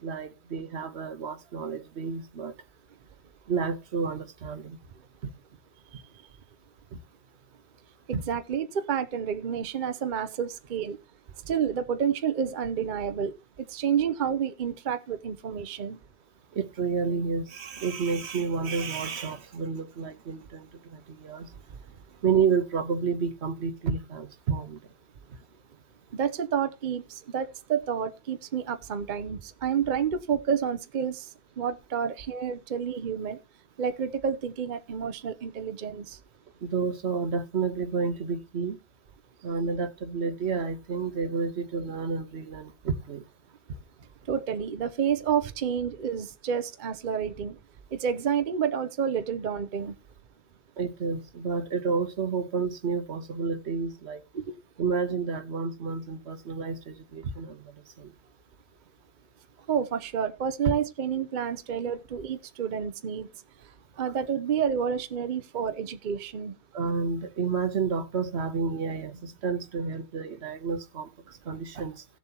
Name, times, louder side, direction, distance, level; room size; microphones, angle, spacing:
voice 1, 0.0-2.6 3.5-4.8 5.2-5.3 6.9-7.0 8.1-8.2 16.5-21.6 22.1-24.8 36.6-38.8 39.4-43.2 50.8-54.2 54.8-58.1 66.7-72.0, right 5 dB, 65° right, 1.2 m, -30 dB
voice 2, 8.1-11.0 11.4-16.0 26.1-31.3 31.6-33.4 33.8-36.2 44.3-47.6 47.9-49.9 54.3-54.5 59.7-63.3 64.0-66.5, right 7 dB, 50° right, 0.7 m, -29 dB
17.0 x 7.2 x 2.9 m
omnidirectional pair, 1.2 m